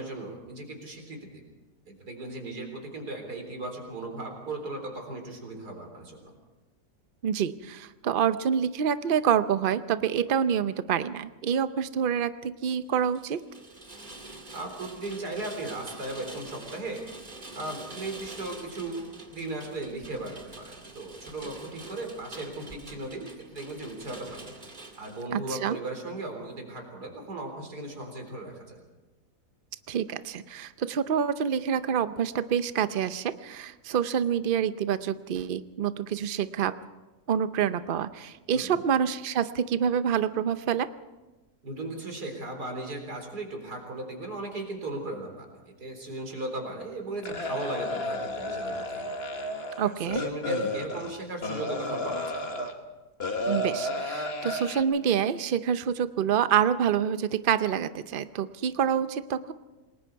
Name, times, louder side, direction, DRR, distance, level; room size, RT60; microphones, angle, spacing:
voice 1, 0.0-1.4 1.9-6.3 14.5-17.0 17.5-19.0 19.3-24.5 25.0-28.8 38.5-38.8 41.6-49.1 49.8-52.4, right 2 dB, 70° right, 3 dB, 4.5 m, -37 dB
voice 2, 7.2-13.4 25.3-25.8 29.9-36.7 37.3-40.9 49.8-50.2 53.5-59.5, right 8 dB, 50° right, 12 dB, 0.6 m, -27 dB
Rain, 12.9-25.3, right 2 dB, 30° right, 2.3 m, -46 dB
sound 1, 47.2-52.7 53.2-54.8, left 1 dB, 40° left, 1.7 m, -32 dB
28.0 x 20.0 x 4.7 m, 1.1 s
omnidirectional pair, 1.7 m